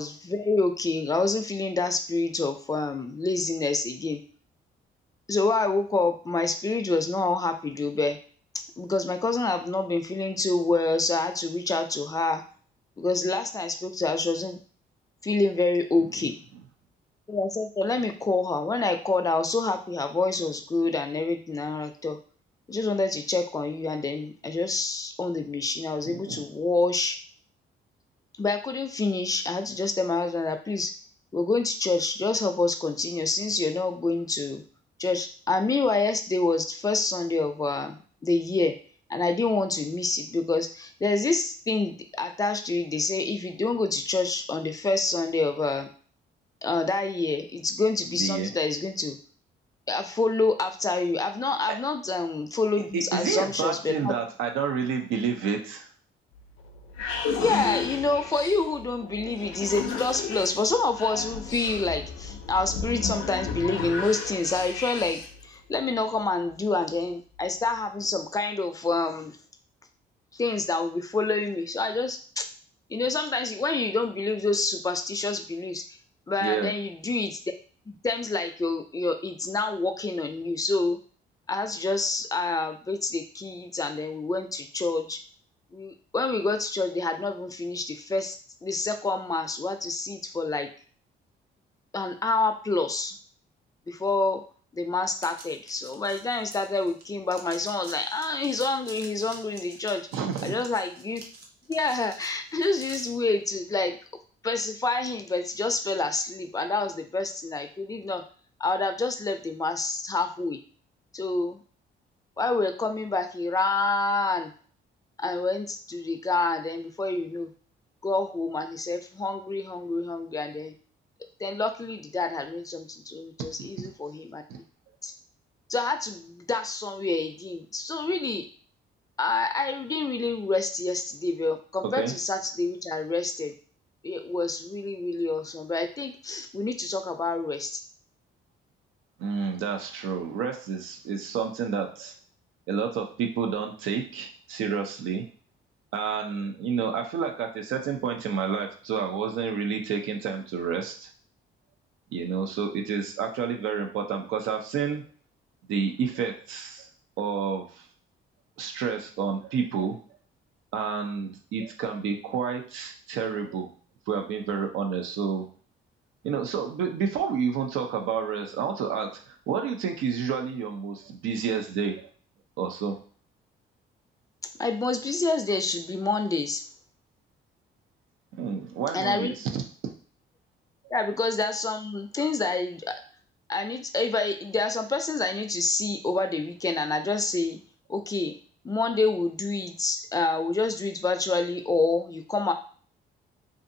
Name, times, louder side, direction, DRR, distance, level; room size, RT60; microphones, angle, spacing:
voice 1, 0.0-4.2 5.3-8.2 8.8-12.4 13.0-14.6 15.2-16.4 17.3-22.2 22.7-27.2 28.4-30.9 31.3-34.6 35.0-38.7 39.1-45.9 46.6-49.2 49.9-54.1 57.4-69.4 70.4-72.5 72.9-75.8 76.3-77.4 77.9-81.0 81.5-85.2 85.7-88.4 88.6-90.7 91.9-93.1 93.9-94.4 94.7-100.0 100.4-101.2 101.7-104.0 104.4-108.2 108.6-110.6 111.1-111.6 112.4-114.5 115.2-117.5 118.0-120.7 121.4-124.4 125.0-125.1 125.7-128.4 129.2-133.5 134.0-137.8 174.6-176.6 178.9-179.3 180.9-183.0 183.5-187.6 187.9-188.3 188.6-192.5, left 3 dB, 15° left, 7 dB, 0.4 m, -27 dB
voice 2, 26.1-26.4 48.1-48.5 52.9-55.9 76.4-76.7 100.1-100.5 123.8-123.9 124.5-124.6 131.8-132.1 139.2-142.1 142.7-145.3 145.9-151.1 152.1-155.0 155.7-156.9 157.2-157.9 158.6-160.0 160.7-163.7 164.1-165.5 166.2-172.1 172.6-173.0 178.4-179.6, right 6 dB, 90° right, 4 dB, 0.6 m, -29 dB
sound 1, 56.4-65.4, left 6 dB, 90° left, 0.5 m, -34 dB
sound 2, 95.2-97.0 97.3-103.1, right 3 dB, 55° right, 0.8 m, -46 dB
2.5 x 2.5 x 2.6 m, 0.43 s
cardioid pair, 90°, 20 cm